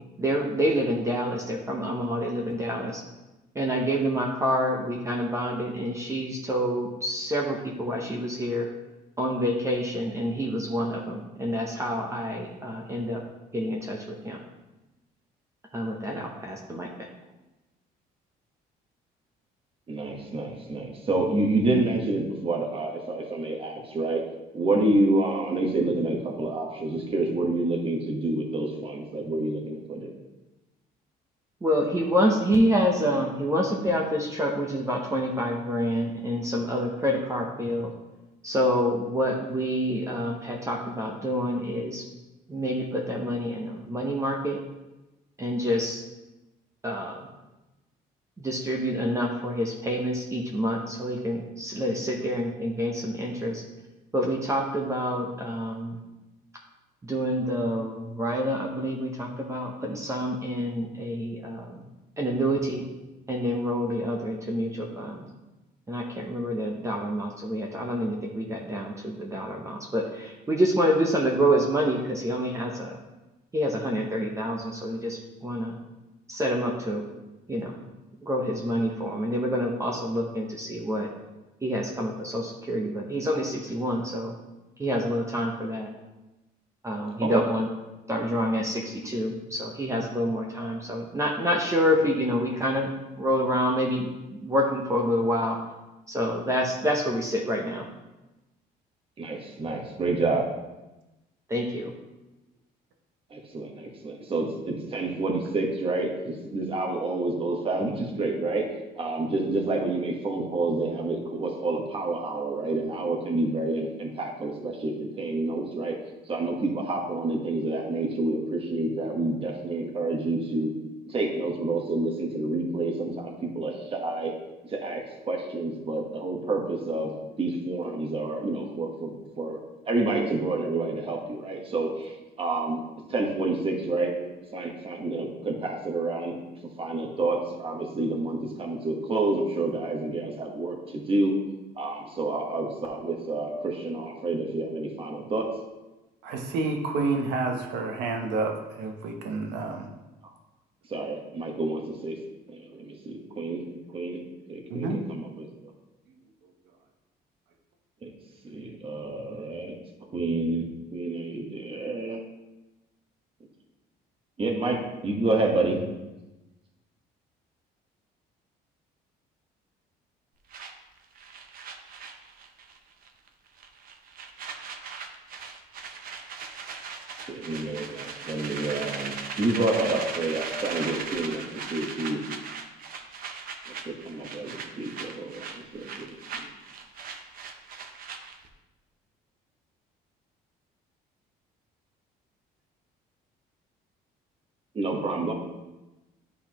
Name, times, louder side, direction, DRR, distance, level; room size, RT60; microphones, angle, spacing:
voice 1, 0.2-3.0 3.5-8.7 9.2-13.2 13.5-14.4 15.7-16.9 31.6-37.9 38.4-42.0 42.5-44.6 45.4-46.0 46.8-47.3 48.4-53.6 54.1-56.0 57.0-61.8 62.2-62.8 63.3-65.3 65.9-73.0 73.5-75.7 76.3-77.1 77.5-77.7 78.2-81.1 81.6-84.3 84.8-85.9 86.8-87.7 88.1-92.9 93.2-95.6 96.1-97.9 101.5-101.9, equal, 15° right, 0 dB, 0.8 m, -27 dB
voice 2, 19.9-24.2 24.5-30.1 87.2-87.4 99.2-100.5 103.3-108.6 109.0-115.9 116.3-120.7 121.1-124.3 124.7-127.1 127.4-129.1 129.4-129.6 129.8-132.1 132.4-132.8 133.1-134.1 134.5-136.3 136.8-141.3 141.8-145.5 150.9-152.2 152.5-153.6 153.9-154.2 154.5-155.5 158.0-158.1 158.4-159.7 160.1-160.7 160.9-162.2 164.4-165.8 177.3-181.4 181.7-182.2 183.9-185.4 186.0-186.1 194.7-195.3, right 2 dB, 35° right, 1 dB, 1.2 m, -28 dB
voice 3, 146.2-149.9 154.7-155.0, right 3 dB, 85° right, 3 dB, 1.0 m, -29 dB
sound 1, 170.5-172.8 173.0-173.3 173.6-188.5, right 5 dB, 55° right, 0.7 m, -38 dB
10.0 x 4.1 x 3.0 m, 1.0 s
cardioid pair, 110°, 17 cm